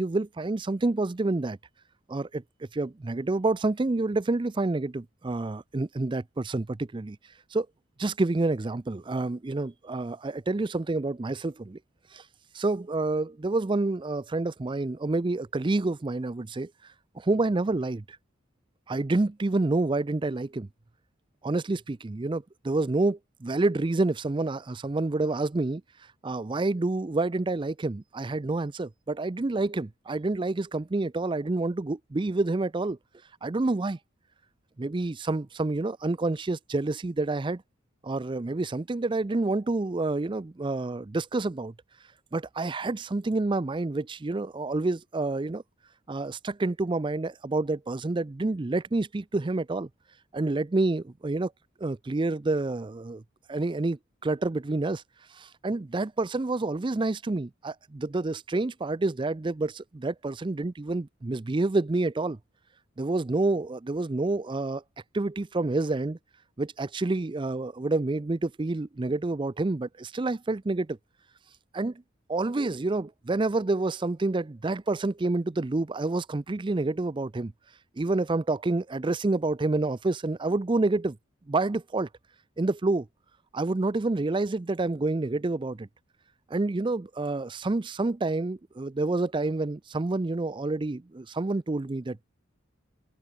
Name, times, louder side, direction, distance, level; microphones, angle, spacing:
voice 1, 0.0-1.6 2.1-2.4 2.7-7.2 7.5-7.7 8.0-11.8 12.1-12.2 12.5-16.7 17.2-18.0 18.9-20.7 21.4-25.8 26.2-33.0 33.4-34.0 34.8-37.6 38.0-41.7 42.3-45.6 46.1-49.9 50.3-51.5 51.8-53.2 53.5-55.0 55.3-62.4 63.0-64.8 65.1-66.2 66.6-71.0 71.7-72.0 72.3-77.5 78.0-81.2 81.5-82.1 82.6-83.1 83.5-85.9 86.5-92.2, right 2 dB, 25° right, 0.4 m, -28 dB
head